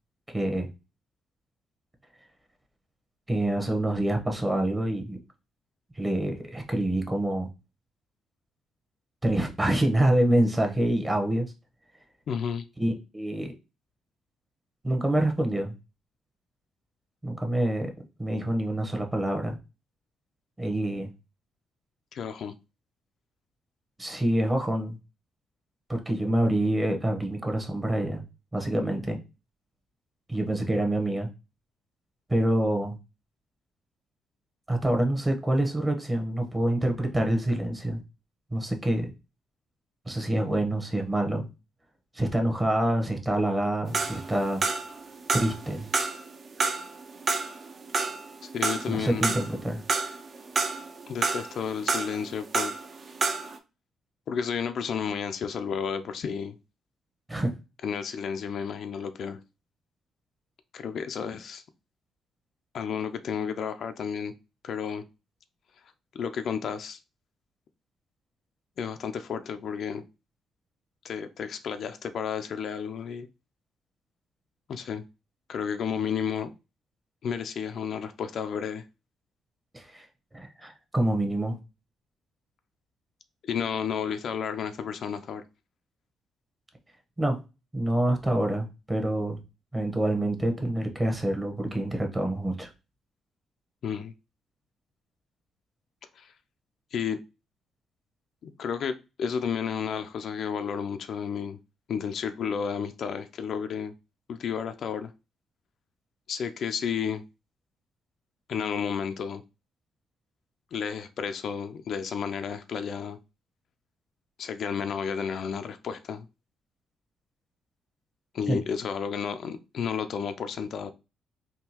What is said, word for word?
que eh, hace unos días pasó algo y le escribí como tres páginas de mensaje y audios Ujú. y, y nunca me respondió, nunca me, me dijo ni una sola palabra. Y Qué bajón. sí, es bajón, porque yo me abrí, eh, abrí mi corazón para ella, básicamente, y yo pensé que era mi amiga, pero hasta ahora no sé cuál es su reacción, no puedo interpretar el silencio, no sé qué, no sé si es bueno, si es malo, si está enojada, si está halagada, si está triste, Sí, yo no sé qué también interpretar. detesto el silencio por- porque soy una persona muy ansiosa luego de por sí. En el silencio me imagino lo peor. Creo que eso es algo en lo que tengo que trabajar también, pero lo que contás es bastante fuerte porque te, te explayaste para decirle algo y no sé, creo que como mínimo merecías una respuesta breve. Como mínimo. Y no, no volviste a hablar con esta persona hasta ahora. No, no hasta ahora, pero eventualmente tendré que hacerlo porque interactuamos mucho. Mm. Y creo que eso también es una de las cosas que valoro mucho de mi, del círculo de amistades que logré cultivar hasta ahora. Sé que si en algún momento les expreso de esa manera desplayada, sé que al menos voy a tener una respuesta. Y Sí. eso es algo que no, no lo tomo por sentado.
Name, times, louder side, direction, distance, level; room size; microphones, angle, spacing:
voice 1, 0.3-0.7 3.3-5.2 6.0-7.5 9.2-11.5 12.8-13.5 14.8-15.7 17.2-17.9 18.2-19.6 20.6-21.1 24.0-25.0 25.9-28.2 28.5-29.2 30.3-31.3 32.3-33.0 34.7-38.0 38.5-39.1 40.1-41.5 42.1-44.6 45.3-45.9 48.9-49.8 57.3-57.5 79.7-80.1 80.3-81.6 87.2-87.4 87.7-89.4 89.7-92.7 118.5-118.6, right 1 dB, 15° right, 0.9 m, -26 dB
voice 2, 12.3-12.6 22.1-22.5 48.4-49.3 51.1-52.7 54.3-56.6 57.8-59.4 60.7-61.6 62.7-64.3 64.6-65.0 66.1-67.0 68.8-70.0 71.0-73.3 74.7-75.0 75.5-76.5 77.2-78.8 83.4-85.4 93.8-94.1 96.2-96.3 96.9-97.2 98.4-101.6 101.9-103.9 104.3-105.1 106.3-107.2 108.5-109.4 110.7-113.2 114.4-116.3 118.3-120.9, left 7 dB, 65° left, 0.3 m, -32 dB
sound 1, 43.9-45.0 45.3-46.2 46.6-49.6 49.9-50.9 51.2-52.9 53.1-53.6, right 4 dB, 40° right, 0.5 m, -28 dB
3.6 x 2.4 x 2.8 m
cardioid pair, 90°, 0 cm